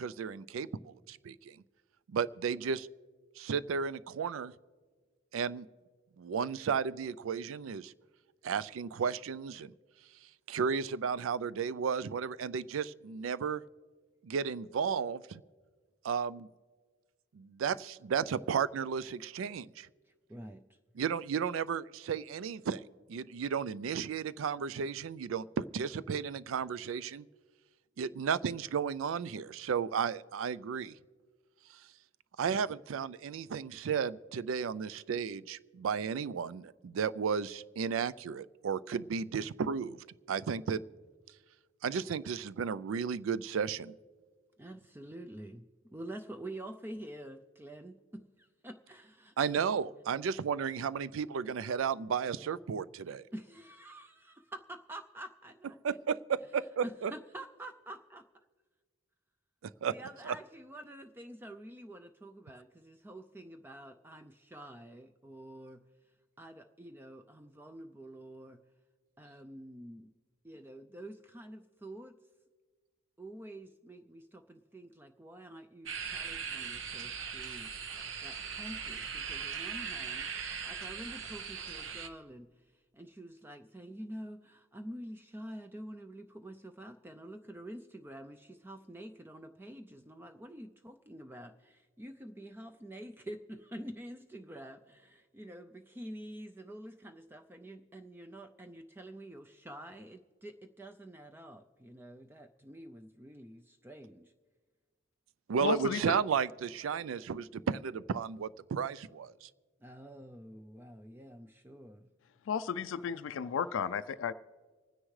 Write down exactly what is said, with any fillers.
because they're incapable of speaking, but they just sit there in a corner, and one side of the equation is asking questions and curious about how their day was, whatever, and they just never get involved. Um, that's that's a partnerless exchange. Right. You don't you don't ever say anything. You you don't initiate a conversation. You don't participate in a conversation. It, nothing's going on here. So I I agree. I haven't found anything said today on this stage by anyone that was inaccurate or could be disproved. I think that, I just think this has been a really good session. Absolutely. Well, that's what we offer here, Glenn. I know. I'm just wondering how many people are going to head out and buy a surfboard today. Yeah, actually, one of the things I really want to talk about, because this whole thing about I'm shy or I don't, you know, I'm vulnerable or um, you know, those kind of thoughts always make me stop and think, like, why aren't you challenging yourself to that conflict? Because on one hand, like I remember talking to a girl and and she was like saying, you know, I'm really shy. I don't want to really put myself out there. And I look at her Instagram and she's half naked on her pages. And I'm like, what are you talking about? You can be half naked on your Instagram, you know, bikinis and all this kind of stuff. And, you, and you're not, and you're telling me you're shy? It, it doesn't add up, you know. That to me was really strange. Well, it would sound like the shyness was dependent upon what the price was. Oh, wow. Yeah, I'm sure. Also, these are things we can work on. I think I,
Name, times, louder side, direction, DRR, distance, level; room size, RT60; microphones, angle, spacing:
voice 1, 0.0-1.6 2.1-2.9 3.4-4.5 5.3-5.7 6.2-7.9 8.4-9.7 10.5-13.6 14.2-15.4 16.0-16.5 17.3-19.9 21.0-22.8 23.1-27.3 28.0-30.9 32.4-40.0 40.3-40.8 41.8-43.9 49.4-53.2 55.8-57.1 59.8-60.0 60.2-60.4 105.5-109.5, right 6 dB, 90° right, 18 dB, 0.4 m, -33 dB
voice 2, 20.1-20.6 44.6-45.6 45.9-49.6 53.3-56.0 56.8-58.2 59.9-65.8 66.4-68.6 69.2-70.1 70.4-72.2 73.2-77.7 78.2-82.5 82.9-104.3 109.8-112.1, right 1 dB, 10° right, 6 dB, 0.4 m, -48 dB
sound 1, 75.9-82.1, right 6 dB, 75° right, 0.8 m, -39 dB
voice 3, 105.6-106.2 112.5-114.3, left 7 dB, 75° left, 13 dB, 0.3 m, -33 dB
25.0 x 9.8 x 3.2 m, 1.5 s
head